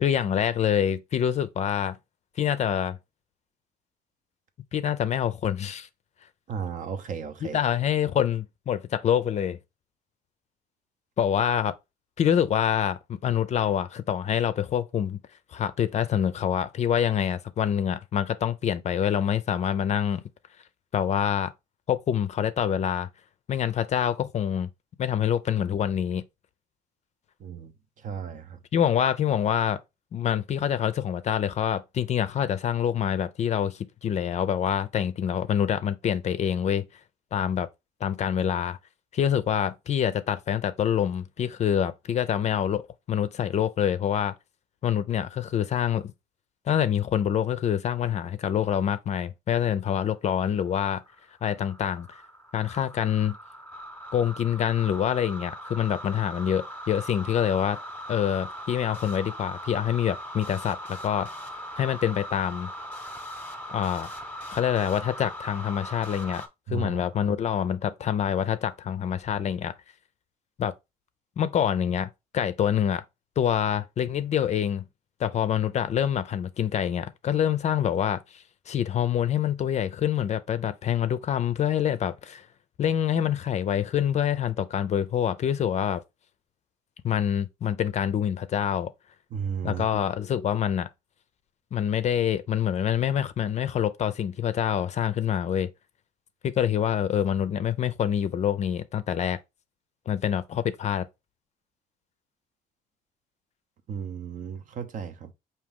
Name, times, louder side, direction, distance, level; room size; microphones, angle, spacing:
voice 1, 0.0-2.0 2.4-3.0 4.7-5.9 7.4-9.6 11.2-11.8 12.2-15.2 15.5-20.2 20.9-21.5 21.9-23.1 23.5-24.7 25.0-26.2 28.7-29.8 30.1-36.9 37.3-37.7 38.0-38.8 39.1-44.3 44.8-46.1 46.7-51.0 51.4-52.1 52.5-53.4 54.1-57.8 58.1-61.3 61.8-62.7 63.7-64.1 64.5-66.4 66.7-69.7 70.6-70.7 71.4-73.0 73.4-74.9 75.2-82.4 82.8-86.0 87.0-88.9 89.6-90.9 91.7-95.7 96.4-99.4 100.1-101.1, left 9 dB, 40° left, 0.5 m, -26 dB
voice 2, 6.5-7.6 27.4-27.7 28.0-28.6 66.7-67.0 89.3-89.9 103.9-105.3, right 7 dB, 50° right, 0.7 m, -34 dB
sound 1, 50.6-66.5, equal, 10° left, 1.0 m, -40 dB
4.8 x 2.7 x 3.5 m
cardioid pair, 110°, 17 cm